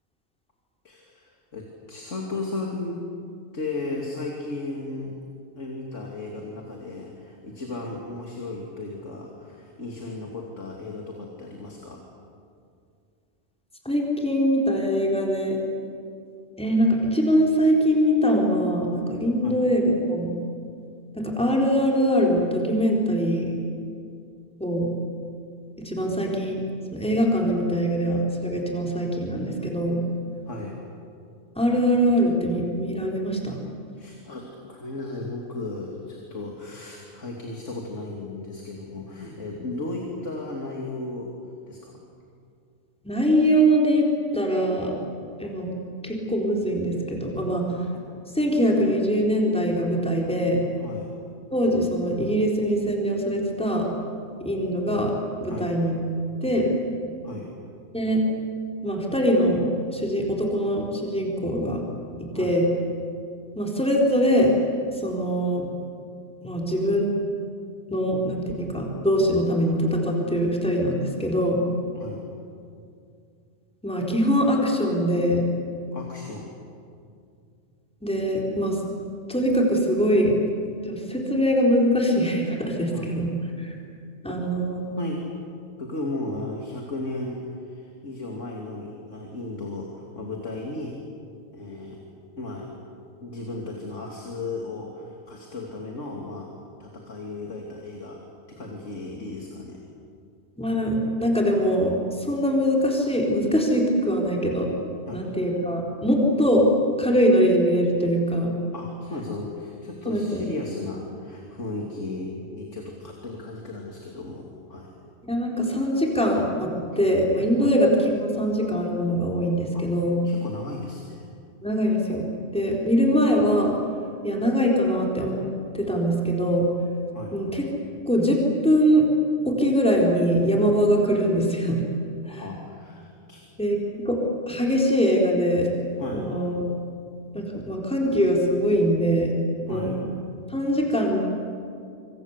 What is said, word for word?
え、千里さんって最近え見た映画の中で一番面白いというか印象に残った映画とかってありますか？最近見た映画で、えーなんか一番最近見たのは、なんかインドはい。映画の、なんか アールアールアール のドキュメンタリーを一番最近、その映画館で見た映画ではそれが一番最近なんですけど、はい。 アールアールアール って見、見られました？あ、ごめんなさい。僕、ちょっと拝見したことないんですけども、え、どういった内容ですか？内容で言ったら、えまあ結構むずいんですけど、まあまあ、せんきゅうひゃくにじゅうねんだいが舞台で、はい。当時そのイギリスに占領されてたインドが舞はい。台になって、はい。で、まあ、ふたりの主人、男の主人公がいはい。て、まあ、それぞれ、その、まあ、自分の、なんていうか、同志のために戦ってるふたりなんですけど、はい。まあ、基本アクションで、アクション。で、まあ、とにかくすごい、ちょっと説明が難しい映画なんですけど、あの、まあ、僕もあのひゃくねん以上前のイインドをまあ舞台に、えーまあ、自分たちの明日を勝ち取るための、まあ、戦いを描いた映画って感じでいいですかね。まあ、なんかでも、そんな難しい、難しくはないけど、はい。なんていうか、もっと軽いノリで見れるというか、あ、そうなんですよ。ちょっとそうですね。シリアスな雰囲気にちょっと勝手に感じてたんですけども、はい。いや、なんかさんじかんあって、まあ、インド映画って基本さんじかんあるものが多いんですあ、けど、結構長いんですね。長いんですよ。で、見る前は、いや、長いかなって思ってたんですけど、はい。うん、結構じゅっぷんおきぐらいに山場が来るんですよ。はで、結構激しい映画で、あ、はい。あの、なんかまあ緩急がすごいんで、はい。もう短時間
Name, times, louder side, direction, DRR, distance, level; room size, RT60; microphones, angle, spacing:
voice 1, 0.8-3.0 3.5-5.2 5.5-12.0 19.4-19.6 30.5-30.8 33.9-41.3 41.7-42.0 47.7-47.8 50.8-51.1 55.5-55.7 57.2-57.5 62.3-62.5 72.0-72.2 75.9-76.5 82.9-83.1 84.2-84.5 85.0-85.3 85.8-91.0 91.5-92.0 92.4-92.7 93.2-96.5 96.8-98.2 98.5-99.8 105.1-105.3 108.7-114.9 117.6-117.7 119.7-119.9 120.2-121.3 127.1-127.4 132.3-133.4 136.0-136.3 139.7-140.0, left 2 dB, 80° left, 0 dB, 3.1 m, -35 dB
voice 2, 13.8-15.6 16.6-20.3 21.1-23.5 24.6-24.9 25.8-26.6 26.9-30.0 31.6-33.6 43.0-45.0 45.4-45.7 46.0-47.6 48.3-50.6 51.5-53.9 54.4-55.1 55.4-56.0 56.4-56.7 57.9-58.2 58.8-59.6 59.9-61.8 62.2-62.7 63.6-64.5 65.0-65.6 66.4-67.1 67.9-71.6 73.8-75.4 78.0-78.8 79.3-80.3 80.8-83.3 83.6-83.7 84.2-84.9 100.6-104.7 105.1-106.7 107.0-108.5 110.0-110.4 115.3-120.2 121.6-122.3 122.5-123.7 124.2-125.5 125.7-126.7 127.3-127.6 128.1-129.1 129.4-131.8 132.3-132.4 133.6-133.8 134.0-134.2 134.5-135.7 136.1-136.6 137.3-139.3 139.7-140.0 140.5-141.2, equal, 5° left, -2 dB, 4.2 m, -22 dB
26.5 x 25.5 x 8.3 m, 2.4 s
omnidirectional pair, 1.3 m